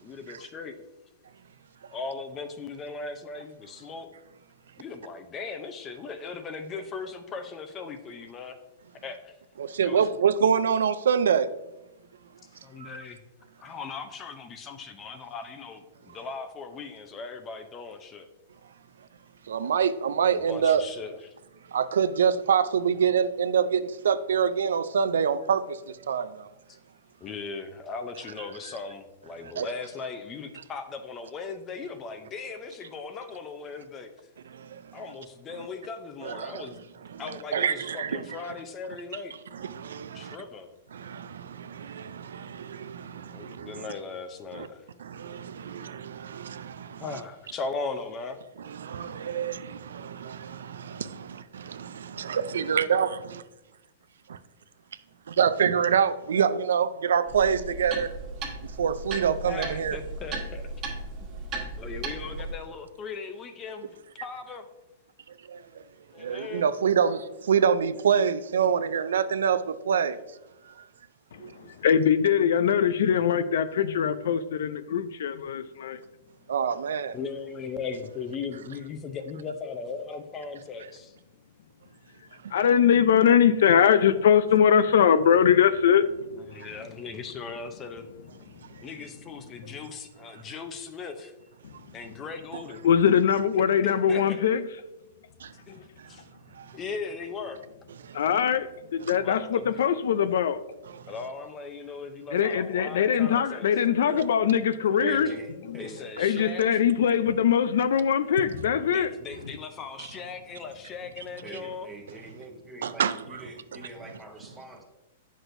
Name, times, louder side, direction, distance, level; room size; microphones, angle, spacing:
voice 1, 0.0-0.8 1.9-4.1 4.8-8.6 9.0-9.4 9.8-10.1 12.6-13.2 13.6-18.3 20.2-21.3 27.2-34.1 34.9-36.8 37.2-39.4 40.1-40.7 43.3-44.8 47.0-48.4 59.4-60.7 61.2-61.3 61.8-64.7 66.1-66.7 77.1-81.2 86.5-88.1 88.8-91.3 91.9-92.8 93.6-94.5 95.7-96.2 96.7-97.6 99.2-99.8 101.1-103.7 105.8-106.7 108.9-111.9, left 4 dB, 20° left, 0.6 m, -38 dB
voice 2, 9.6-11.5 12.8-12.9 19.5-20.8 21.7-26.5 29.6-29.7 34.5-35.0 36.2-36.7 37.1-38.2 39.5-40.4 40.9-43.9 44.5-44.7 45.0-47.0 48.6-53.1 55.3-58.1 58.8-60.0 65.5-65.6 66.2-70.2 71.4-71.5 76.5-77.2 95.4-95.5 96.0-96.1 96.6-96.7 98.0-98.2 101.0-101.1 104.1-104.2 112.8-113.4, right 7 dB, 90° right, 0.4 m, -26 dB
sound 1, 57.3-62.5, right 3 dB, 25° right, 1.2 m, -36 dB
voice 3, 71.8-76.0 82.5-86.1 92.8-94.6 98.1-100.6 102.3-105.3 105.7-105.8 106.2-109.1, left 8 dB, 70° left, 0.4 m, -22 dB
voice 4, 105.0-106.0 111.4-114.8, right 3 dB, 5° right, 0.9 m, -42 dB
7.9 x 6.1 x 2.6 m
hypercardioid pair, 155°, 0 cm